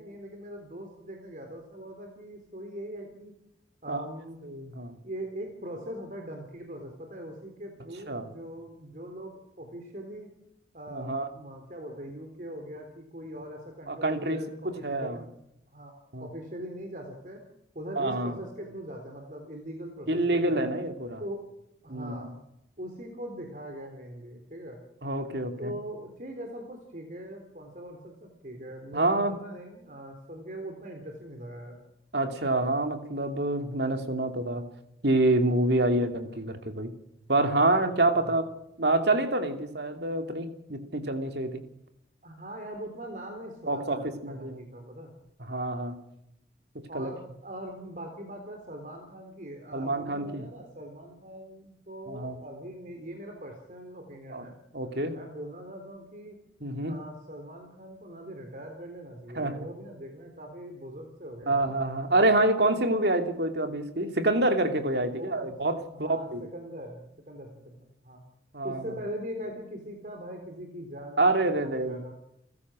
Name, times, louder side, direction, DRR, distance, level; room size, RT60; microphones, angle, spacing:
voice 1, 0.0-3.3 3.8-4.4 5.0-10.3 10.7-15.2 15.7-15.9 16.2-17.4 17.7-20.6 21.2-21.4 21.8-22.3 22.8-24.8 25.6-31.8 38.2-38.4 42.2-45.1 46.9-54.6 55.1-56.4 56.9-61.7 65.1-65.5 65.9-68.2 68.6-72.1, equal, 45° right, 4 dB, 3.8 m, -41 dB
voice 2, 4.4-5.0 8.1-8.3 10.9-11.3 13.9-15.3 16.1-16.3 18.0-18.4 20.1-21.2 21.9-22.2 25.0-25.7 28.9-29.4 32.1-34.7 35.0-36.9 37.3-38.4 38.8-41.6 43.7-44.6 45.5-46.0 46.7-47.1 49.7-50.5 52.1-52.4 54.3-54.5 54.7-55.2 56.6-57.0 59.3-59.6 61.5-66.4 68.5-68.9 71.2-72.1, right 2 dB, 60° right, 6 dB, 2.8 m, -27 dB
30.0 x 15.5 x 6.4 m, 0.80 s
head